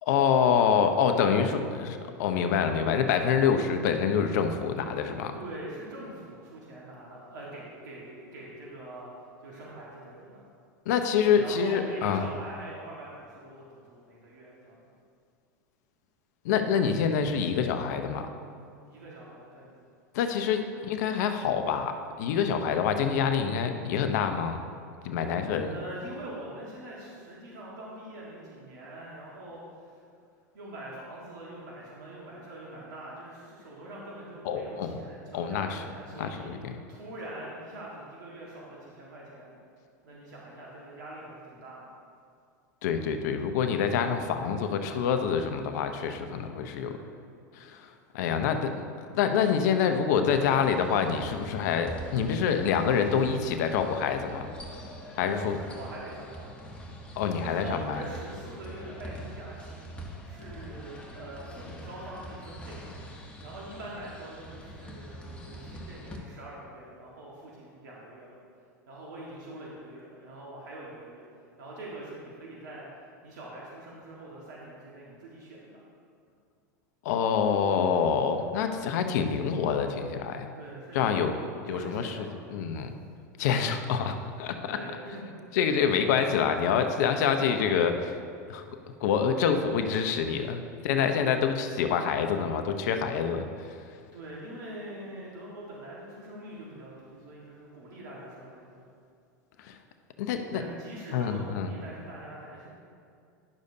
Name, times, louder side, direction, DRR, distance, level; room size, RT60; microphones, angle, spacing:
voice 1, 0.0-5.4 10.9-12.2 16.4-18.3 20.1-21.9 22.2-24.6 25.0-25.7 34.4-35.0 35.3-35.8 36.2-36.7 42.8-46.9 47.5-48.8 49.1-54.5 55.2-55.6 57.2-58.0 77.0-80.5 80.9-81.3 81.7-82.9 83.4-84.8 85.5-88.1 88.5-88.6 89.0-93.8 99.6-99.8 100.2-100.6 101.1-101.7, left 7 dB, 65° left, 7 dB, 0.7 m, -26 dB
voice 2, 5.3-9.1 9.4-10.4 11.4-14.8 18.9-19.7 25.6-30.0 30.5-36.5 36.9-39.6 40.0-41.9 44.7-45.0 46.9-47.1 55.1-56.5 57.4-59.9 60.2-62.8 63.4-68.4 68.9-71.2 71.6-72.9 73.2-75.8 80.5-82.3 84.7-85.0 94.1-98.9 100.5-102.7, right 1 dB, 75° right, -5 dB, 1.6 m, -43 dB
sound 1, 50.3-66.2, right 1 dB, 10° left, 1.2 m, -44 dB
10.5 x 6.5 x 2.7 m, 2.3 s
hypercardioid pair, 100°, 10 cm